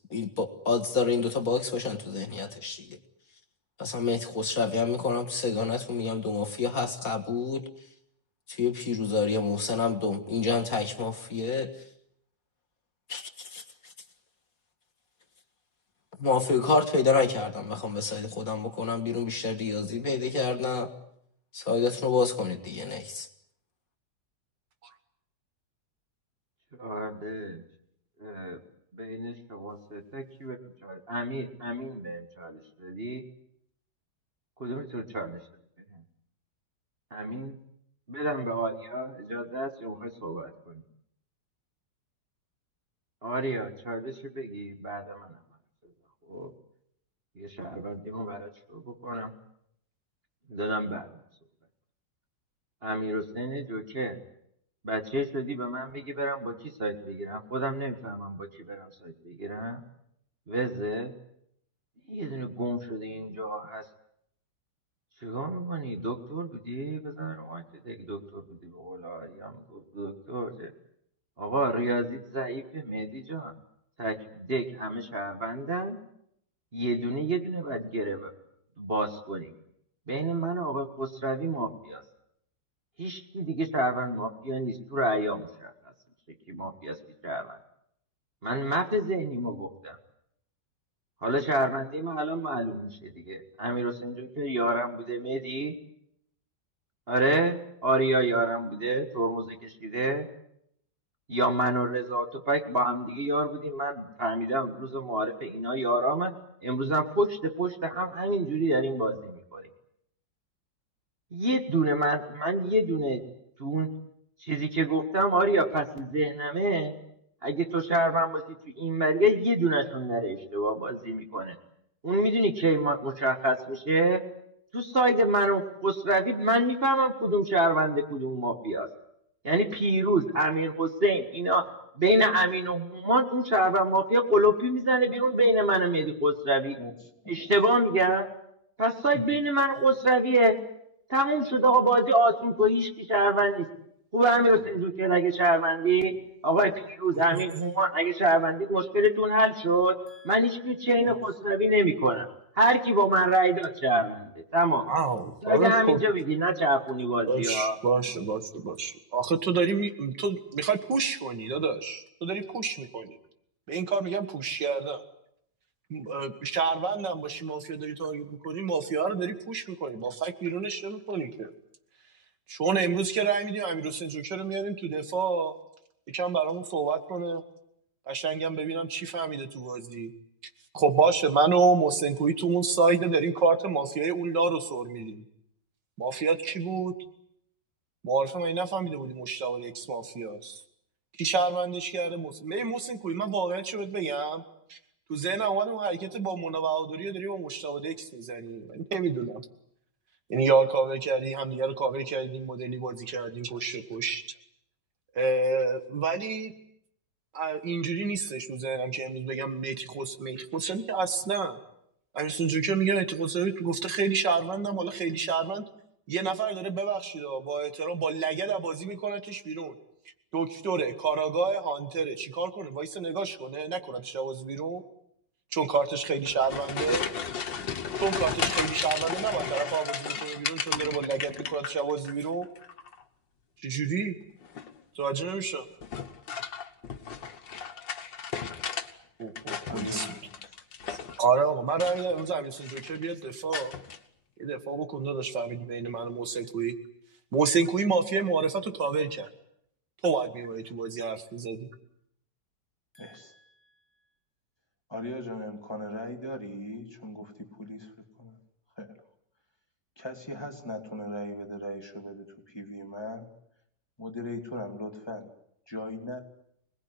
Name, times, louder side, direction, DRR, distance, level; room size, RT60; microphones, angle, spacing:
voice 1, 0.1-3.0 3.8-7.6 8.5-11.7 13.1-13.9 16.2-20.9 21.5-23.3, left 4 dB, 50° left, 7 dB, 2.0 m, -28 dB
voice 2, 26.8-27.6 28.2-28.6 28.9-30.6 30.8-33.2 34.6-35.4 37.1-37.6 38.1-40.8 43.2-45.3 46.3-46.5 47.4-49.3 50.5-51.1 52.8-54.2 54.8-56.5 56.8-59.8 60.5-61.1 62.1-63.8 65.2-70.7 71.4-73.5 74.0-76.0 76.7-78.3 78.8-79.5 80.1-82.0 83.0-85.7 86.5-87.0 87.2-87.6 88.4-90.0 91.2-95.7 97.1-100.3 101.3-106.3 106.6-109.6 111.3-113.2 113.6-113.9 114.4-116.9 117.4-121.5 122.0-124.2 124.7-128.9 129.4-131.7 132.0-136.8 137.3-138.3 138.8-140.6 141.1-143.7 144.1-146.1 146.4-150.0 150.2-152.3 152.6-154.8 155.4-157.8, right 1 dB, 35° right, 6 dB, 2.1 m, -27 dB
voice 3, 144.3-144.7 151.0-151.1 153.2-153.3 157.9-158.0 239.7-240.6 252.9-253.5 254.9-258.4 258.8-259.0 260.0-263.3 264.0-265.3 265.7-266.2, left 1 dB, 15° left, 3 dB, 3.1 m, -38 dB
voice 4, 154.9-156.0 157.3-163.2 163.7-165.0 165.9-171.5 172.5-175.5 176.1-177.4 178.1-180.1 180.7-185.2 186.0-186.9 188.0-190.6 191.2-194.4 194.7-194.8 195.1-199.4 200.3-204.2 205.2-206.5 207.3-211.6 212.1-215.6 216.1-219.7 220.3-224.8 225.5-227.1 228.0-232.5 233.6-234.2 235.0-235.6 239.2-240.1 240.9-243.7 244.4-246.7 247.3-249.3 250.0-251.7, right 5 dB, 75° right, 9 dB, 2.4 m, -28 dB
sound 1, 226.1-232.1 232.4-233.0 234.4-234.8 235.8-238.9 239.2-241.2 241.7-242.3 242.6-243.0 243.5-244.0, left 7 dB, 90° left, 2.2 m, -34 dB
26.0 x 20.5 x 9.8 m, 0.73 s
omnidirectional pair, 1.9 m